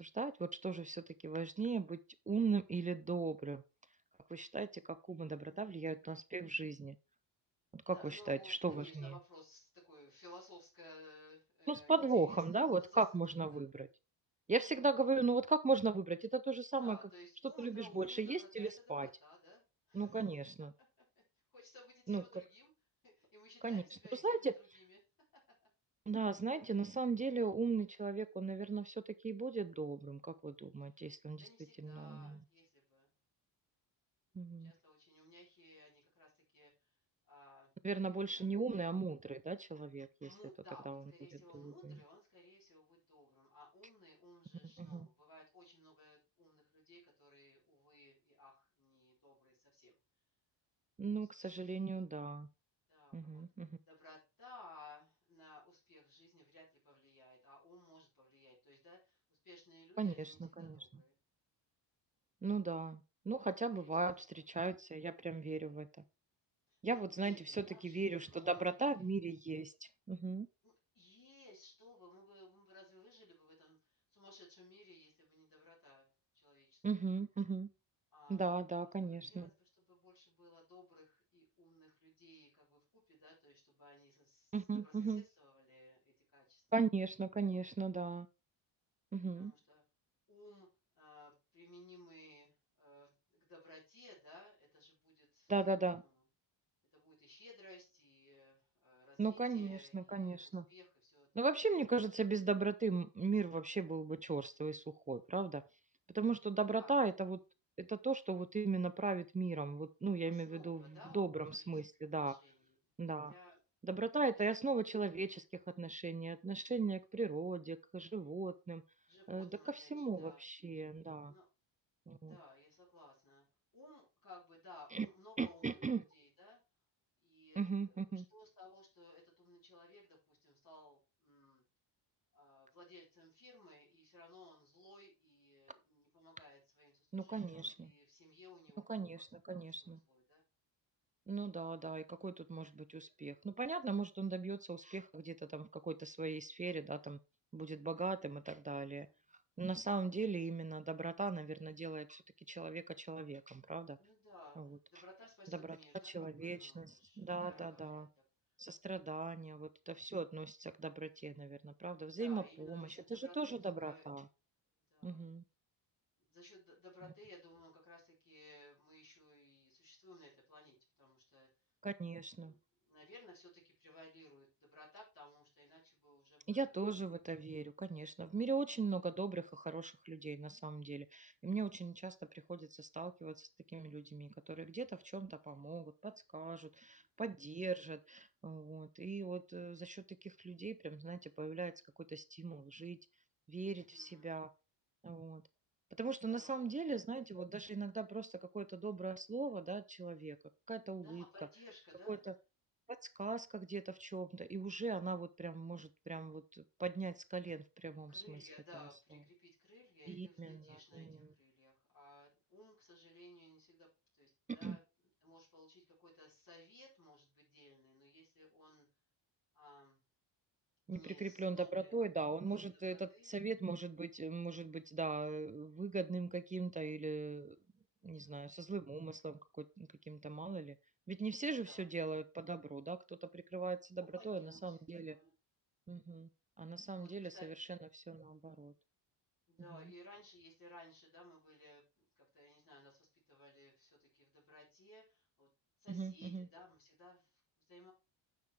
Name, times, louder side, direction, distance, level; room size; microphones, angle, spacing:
voice 1, 0.0-2.0 2.3-3.6 4.3-7.0 7.7-9.2 11.7-13.9 14.5-17.0 17.6-19.1 19.9-20.7 22.1-22.2 23.6-23.8 24.1-24.5 26.1-31.5 31.8-32.4 34.3-34.7 37.8-40.3 40.9-41.0 41.5-42.0 44.8-45.1 51.0-52.5 53.1-53.8 60.0-61.0 62.4-65.9 66.8-70.5 76.8-77.7 78.3-79.5 84.5-85.2 86.7-88.3 89.1-89.5 95.5-96.0 99.2-100.7 101.3-105.6 106.1-107.4 107.8-112.3 113.0-113.3 113.8-115.4 115.8-118.8 119.3-121.3 122.1-122.4 124.9-125.1 125.4-126.0 127.6-128.2 137.1-137.9 138.9-140.0 141.3-147.2 147.5-149.1 149.6-152.2 152.5-154.0 154.6-154.7 155.5-155.6 156.0-158.1 158.6-164.3 165.0-165.4 171.8-172.5 176.5-191.7 192.1-193.0 193.5-194.5 195.0-195.4 196.0-200.4 200.7-201.2 202.1-202.3 202.9-208.5 210.1-211.1 214.6-214.8 220.9-227.6 228.0-230.8 231.1-235.2 235.9-236.3 236.6-238.7 239.7-239.8 245.9-246.5, right 4 dB, 20° right, 0.3 m, -39 dB
voice 2, 5.5-6.1 7.9-13.0 13.5-13.6 16.8-20.1 21.0-21.2 21.5-22.7 23.0-25.0 25.3-25.4 26.5-26.6 30.8-30.9 31.4-33.1 34.6-36.9 37.3-38.5 40.2-49.9 51.1-51.7 52.9-53.4 53.9-61.2 63.7-64.2 66.7-69.1 70.6-76.1 76.3-76.8 78.1-78.5 79.0-84.6 84.8-86.6 89.1-89.8 90.3-90.7 90.9-95.5 96.9-101.3 101.6-101.7 106.7-107.0 110.2-111.2 111.5-111.7 112.1-112.8 113.3-113.6 114.3-114.4 119.1-120.4 121.3-121.4 122.3-123.4 123.7-126.6 127.2-128.0 128.3-131.6 132.3-139.2 139.5-140.4 148.8-149.2 154.0-154.6 154.9-158.0 162.1-164.0 164.9-165.3 166.2-171.5 172.3-176.8 186.5-187.0 193.6-194.4 196.2-196.7 201.0-202.2 208.1-213.9 214.1-214.8 215.2-218.9 219.5-220.0 220.9-222.1 222.4-223.3 228.0-228.5 231.4-231.9 234.0-235.3 237.0-237.5 239.5-245.5 245.8-247.4 247.7-247.9, left 1 dB, 45° left, 4.6 m, -60 dB
9.5 x 6.6 x 3.5 m
cardioid pair, 135°, 47 cm